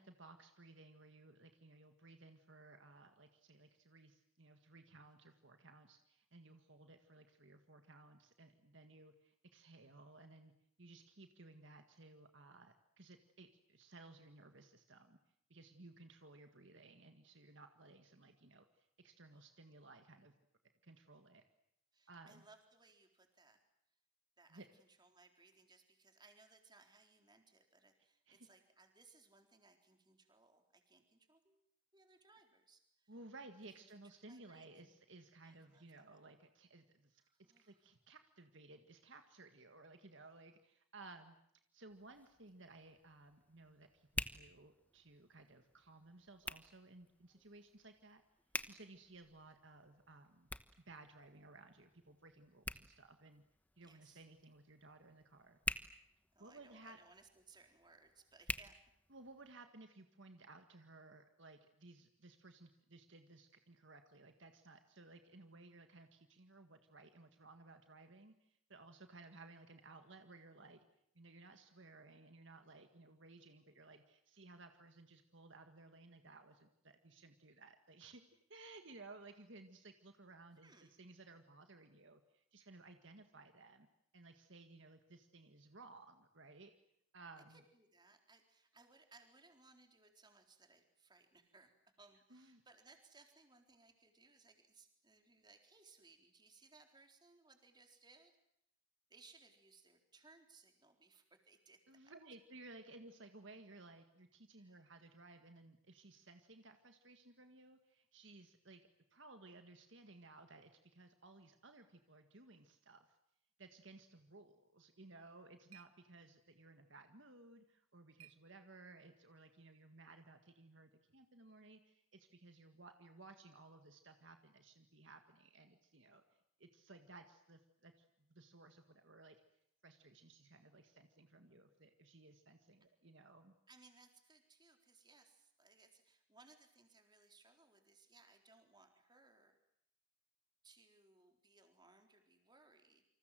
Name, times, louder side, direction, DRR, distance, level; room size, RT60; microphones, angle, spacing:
voice 1, 0.0-10.5 10.8-15.2 15.5-20.3 20.8-21.4 22.1-22.5 24.5-24.7 28.3-28.5 33.1-41.4 41.7-48.2 48.7-50.5 50.9-53.4 53.8-55.6 56.4-57.0 59.1-70.9 71.2-83.9 84.1-86.7 87.1-87.6 92.3-92.6 101.9-113.2 113.6-126.2 126.6-129.4 129.8-133.5, right 2 dB, 60° right, 7 dB, 1.9 m, -59 dB
voice 2, 21.9-23.6 24.4-31.6 31.9-33.2 34.0-34.9 35.4-36.2 37.1-37.9 53.8-54.3 56.3-58.8 80.6-80.9 87.5-98.3 99.1-102.2 104.6-104.8 133.7-139.6 140.6-143.0, right 3 dB, 20° right, 4 dB, 4.0 m, -66 dB
Hands, 41.9-59.5, left 2 dB, 10° left, 1.1 m, -50 dB
sound 1, 115.0-119.2, right 11 dB, 80° right, 1.7 m, -68 dB
28.5 x 26.5 x 7.7 m, 0.72 s
head